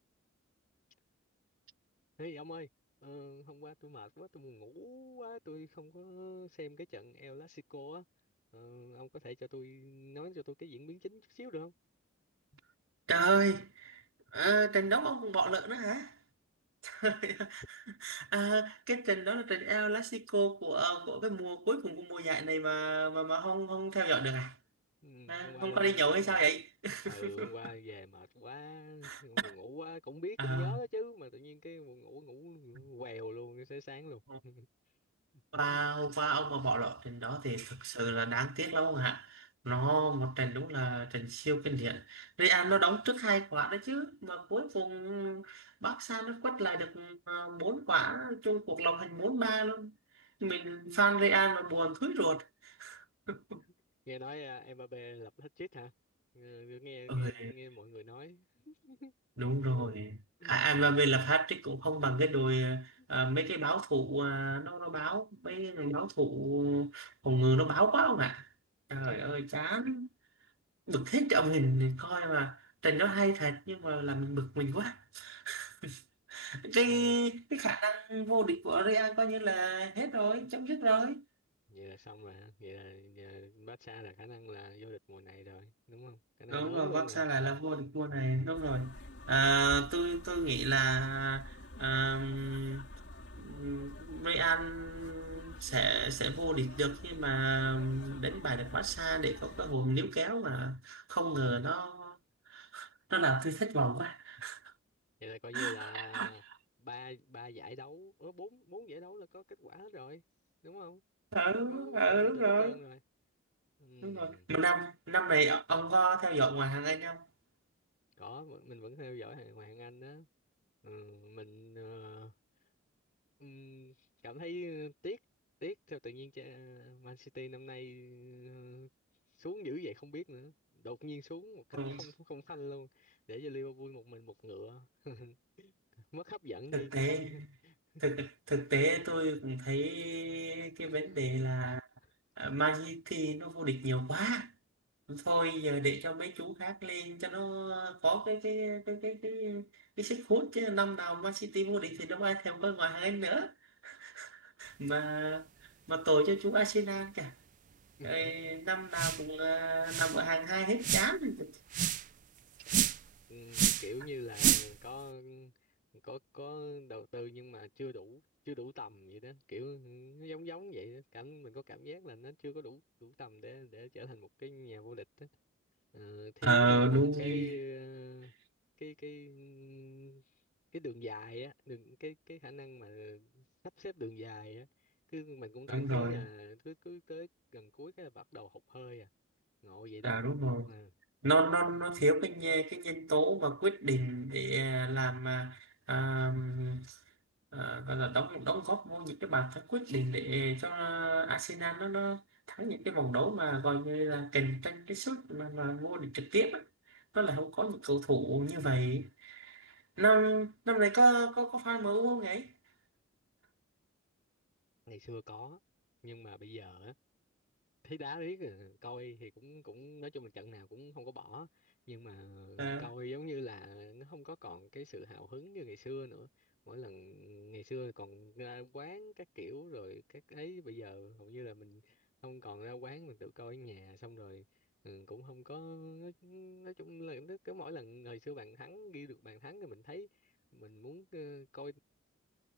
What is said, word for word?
Ê ông ơi, ờ, hôm qua tôi mệt quá, tôi buồn ngủ quá, tôi không có xem cái trận El Clasico á. Ờ, ông có thể cho tôi nói cho tôi cái diễn biến chính chút xíu được không? Trời ơi, ờ, trận đấu ông còn bỏ lỡ nữa hả? À, cái trận đó là trận El Clasico của của cái mùa cuối cùng của mùa giải này mà mà mà không không theo dõi được à? Ừ, hôm À, qua không có đi nhậu hay sao vậy? ừ, hôm qua về mệt quá, buồn ngủ quá, cũng biết cũng nhớ À, đó chứ mà tự nhiên cái buồn ngủ ngủ quèo luôn, sáng sáng luôn. và hôm qua ông mà bỏ lỡ trận đó thì thực sự là đáng tiếc lắm ông ạ. Nó một trận đúng là trận siêu kinh điển. Real nó đóng trước hai quả đó chứ mà cuối cùng Barca nó quất lại được à, bốn quả, chung cuộc lòng thành bốn ba luôn. Mình fan Real mà buồn thúi ruột. Nghe nói uh, Mbappé lập hat-trick hả? Ờ, nghe nghe Ôi, nghe mọi người nói. đúng rồi. À, à, và về lập hat-trick cũng không bằng cái đôi à, mấy cái báo thủ à, nó nó báo mấy cái báo thủ phòng ngự nó báo quá không ạ. Trời ơi chán, bực hết cái ông hình này coi mà trận nó hay thật nhưng mà làm mình bực mình quá. cái Ừ, cái khả năng vô địch của Real coi như là hết rồi, chấm dứt rồi. vậy là xong rồi hả? Vậy là giờ Barca là khả năng là vô địch mùa này rồi, đúng không? Khả năng Đúng lớn rồi, luôn rồi. Barca lại là vô địch mùa này, đúng rồi. À, tôi tôi nghĩ là à, Real sẽ sẽ vô địch được nhưng mà đánh bại được Barca để có cơ hội níu kéo mà không ngờ nó nó làm tôi thất vọng quá. Vậy là coi như là ba ba giải đấu, ớ bốn bốn giải đấu là có kết quả hết rồi, đúng không? Ừ, Có có ừ, thành đúng tích hết rồi, trơn rồi. đúng rồi. Ừm, Mà năm năm này ông có theo dõi ngoại hạng Anh không? có mình vẫn theo dõi hàng Hoàng Anh Anh đó. Ừm, mình ờ, ừm, cảm thấy tiếc tiếc theo tự nhiên cha Man City năm nay ờ, xuống dữ vậy không biết nữa. Đột nhiên xuống một cách Ừ. không không phanh luôn, để cho Liverpool một mình một ngựa. Mất hấp dẫn thực đi. tế thực thực tế tôi cũng thấy cái vấn đề là à, Man City nó vô địch nhiều quá. Thôi giờ để cho mấy chú khác lên cho nó có cái cái cái cái cái, cái sức hút, chứ năm nào Man City vô địch thì đâu ai thèm coi ngoại hạng Anh nữa. Mà mà tội cho chú Arsenal cả. Ê, năm nào cũng à, nằm ở hàng hai hết chán. Ừm, kiểu như là có có có đầu tư nhưng mà chưa đủ chưa đủ tầm vậy đó, kiểu nó giống giống vậy đó. Cảm mình có cảm giác là nó chưa có đủ đủ tầm để để trở thành một cái nhà vô địch đó. Ờ, thiếu Ờ thiếu một đúng. cái ờ, cái cái cái đường dài á, đường cái cái khả năng mà sắp xếp đường dài á. Cứ mình cũng cảm Đúng thấy rồi. là cứ cứ tới gần cuối cái là bắt đầu hụt hơi à, ngộ vậy đó. À đúng rồi. Ừ. nó nó nó thiếu cái nh- cái nhân tố mà quyết định để à, làm à, à, à, gọi là đóng đóng góp vô những cái bàn thắng quyết định để cho Arsenal nó nó thắng những cái vòng đấu mà gọi như là cạnh tranh cái suất mà mà vô địch trực tiếp á. Nó là không có những cầu thủ như vậy. Năm năm này có có có fan em u không nhỉ? Ngày xưa có, nhưng mà bây giờ á, thấy đá riết rồi, coi thì cũng cũng nói chung là trận nào cũng không có bỏ, nhưng mà À, coi giống như là nó không có còn cái sự hào hứng như ngày xưa nữa. Mỗi lần ngày xưa còn ra quán các kiểu rồi các ấy, bây giờ hầu như là mình không còn ra quán, mình tự coi ở nhà xong rồi. Ừ, cũng không có nói, nói chung là nó cứ mỗi lần hồi xưa bàn thắng ghi được bàn thắng thì mình thấy mình muốn ờ, coi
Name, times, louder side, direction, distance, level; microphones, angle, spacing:
voice 1, 2.2-2.7 3.0-8.0 8.5-11.7 25.0-26.5 27.0-34.7 35.7-35.8 53.5-53.7 54.1-55.9 56.3-59.1 59.6-60.0 60.4-60.5 63.0-63.1 65.0-65.1 69.1-69.4 76.9-77.1 81.7-87.2 105.2-106.4 106.8-110.2 110.6-111.0 111.7-113.0 113.8-114.4 118.2-120.3 120.8-122.3 123.4-125.2 125.6-128.9 129.3-138.0 140.9-141.0 142.0-142.1 142.5-142.6 158.0-158.6 163.3-165.5 166.0-175.3 175.9-178.3 178.8-180.2 180.7-183.5 183.8-184.7 185.1-189.1 189.6-190.2 190.7-190.9 192.0-192.1 214.9-215.6 216.0-216.9 217.8-234.4 234.8-241.8, left 1 dB, 40° left, 5.5 m, -47 dB
voice 2, 13.1-14.0 14.3-16.1 16.8-17.6 18.0-24.5 25.3-27.5 29.0-29.5 30.4-30.8 32.7-32.8 34.3-34.4 35.5-49.9 50.4-52.5 52.8-53.0 53.3-53.6 57.1-57.5 59.4-60.2 60.4-68.5 68.9-70.1 70.9-76.0 76.3-81.2 86.5-89.0 89.3-91.5 91.8-92.9 93.4-102.2 102.5-104.6 105.5-106.3 111.3-112.8 114.0-117.3 131.8-132.0 136.7-137.5 138.0-141.8 142.4-144.5 145.1-149.7 150.0-153.5 153.8-154.3 154.6-155.5 155.9-157.3 158.0-161.6 176.4-177.5 185.7-186.2 190.0-190.7 191.2-195.6 195.9-196.9 197.5-202.2 202.5-206.6 207.1-209.6 210.0-212.5 222.6-222.9, right 3 dB, 85° right, 4.3 m, -31 dB
sound 1, 88.5-99.7, left 1 dB, 60° left, 3.7 m, -48 dB
sound 2, 158.9-159.3 159.6-159.7 159.9-160.2 160.8-161.2 161.7-162.1 162.7-163.1 163.5-163.9 164.3-164.8, right 10 dB, 40° right, 0.4 m, -30 dB
head